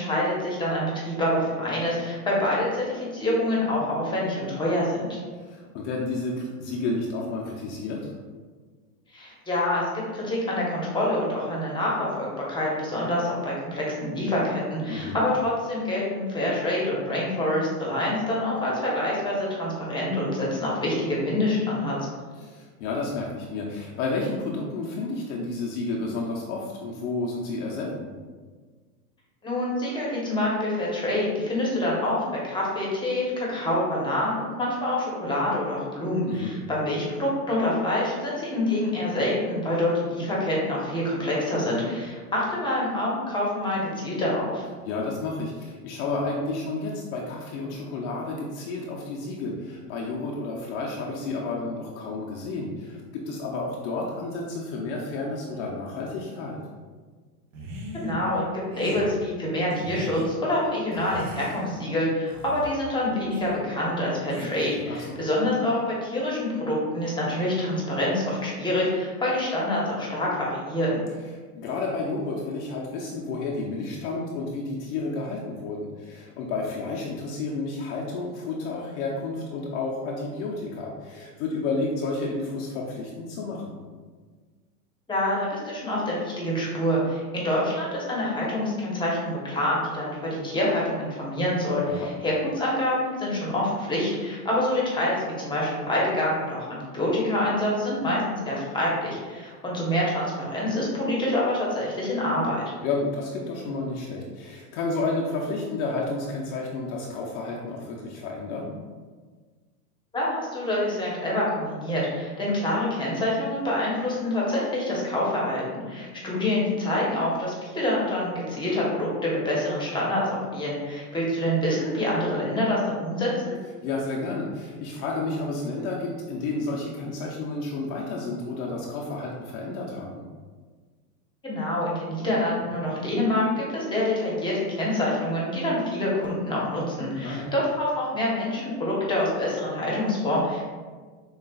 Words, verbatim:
Entscheidet sich dann ein Betrieb aber für eines, weil beide Zertifizierungen auch aufwendig und teuer sind. Und werden diese K Siegel nicht auch mal kritisiert? Ja, es gibt Kritik an der Kontrolle und auch an der Nachverfolgbarkeit, besonders auch bei komplexen Lieferketten. Mhm. Aber trotzdem gelten Fairtrade und Rainforest Alliance dann auch als vergleichsweise transparent und setzen auf wichtige Mindeststandards. Ja, das merke ich mir. Bei welchen Produkten finde ich denn diese Siegel besonders oft und wo sind sie eher selten? Nun, Siegel wie zum Beispiel Fairtrade, die findest du dann oft bei Kaffee, Tee, Kakao, Bananen und manchmal auch Schokolade oder auch Blumen. Mhm. Bei Milchprodukten oder Fleisch sind sie hingegen eher selten, weil dort die Lieferketten auch viel komplexer sind. Achte beim Einkaufen mal gezielt darauf. Ja, das mache ich. Ich schaue eigentlich schon jetzt bei Kaffee und Schokolade gezielt auf die Siegel. Bei Joghurt oder Fleisch habe ich sie aber noch kaum gesehen. Gibt es aber auch dort Ansätze für mehr Fairness oder Nachhaltigkeit? Genau, es gibt Labels wie für mehr Tierschutz oder auch regionale Herkunftssiegel, aber die sind dann weniger bekannt als Fairtrade. Ach so. Besonders auch bei tierischen Produkten ist natürlich Transparenz oft schwierig, weil die Standards auch stark variieren. Gerade bei Joghurt will ich halt wissen, woher die Milch stammt und wie die Tiere gehalten wurden. Und bei Fleisch interessieren mich Haltung, Futter, Herkunft und auch Antibiotika. Wird überlegt, solche Infos verpflichtend zu machen. Ja, da bist du schon auf der richtigen Spur. In Deutschland ist eine Haltungskennzeichnung geplant, die dann über die Tierhaltung informieren soll. Aha. Herkunftsangaben sind schon oft Pflicht, aber so Details wie zum Beispiel Weidegang oder auch Antibiotikaeinsatz sind meistens eher freiwillig. Und so mehr Transparenz ist politisch aber tatsächlich in Arbeit. Ja gut, das klingt doch schon mal nicht schlecht. Kann so eine verpflichtende Haltungskennzeichnung das Kaufverhalten auch wirklich verändern? Da hast du das sehr clever kombiniert, denn klare Kennzeichnungen beeinflussen tatsächlich das Kaufverhalten. Studien, die zeigen auch, dass viele dann dann gezielter Produkte mit besseren Standards auch wählen. Willst du denn wissen, wie andere Länder das dann umsetzen? Ja, sehr gerne. Ich frage mich, ob es Länder gibt, in denen solche Kennzeichnungen schon weiter sind oder das Kaufverhalten verändert haben. Genau, in den Niederlanden und auch Dänemark gibt es sehr detaillierte Kennzeichnungen, die dann viele Kunden auch nutzen. Ah ja. Dort kaufen auch mehr Menschen Produkte aus besseren Haltungsformen.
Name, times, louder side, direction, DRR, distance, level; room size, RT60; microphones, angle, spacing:
voice 1, 0.0-5.2 9.1-9.9 10.1-21.9 29.4-44.6 57.9-58.4 58.7-71.0 85.1-102.6 110.1-123.5 131.4-140.6, left 1 dB, 10° left, -5 dB, 0.9 m, -26 dB
voice 2, 5.3-8.1 14.9-15.2 22.4-28.1 36.2-36.6 44.8-56.6 64.9-65.2 71.5-83.8 91.8-92.1 102.8-108.7 123.8-130.2 137.2-137.5, left 3 dB, 50° left, -2 dB, 0.6 m, -31 dB
sound 1, 57.5-58.2 58.7-59.0 59.7-60.3 60.9-61.9 62.3-62.7 63.3-63.6 64.3-64.9, right 1 dB, 55° right, 1.0 m, -38 dB
6.4 x 2.4 x 2.3 m, 1.5 s
hypercardioid pair, 125°, 46 cm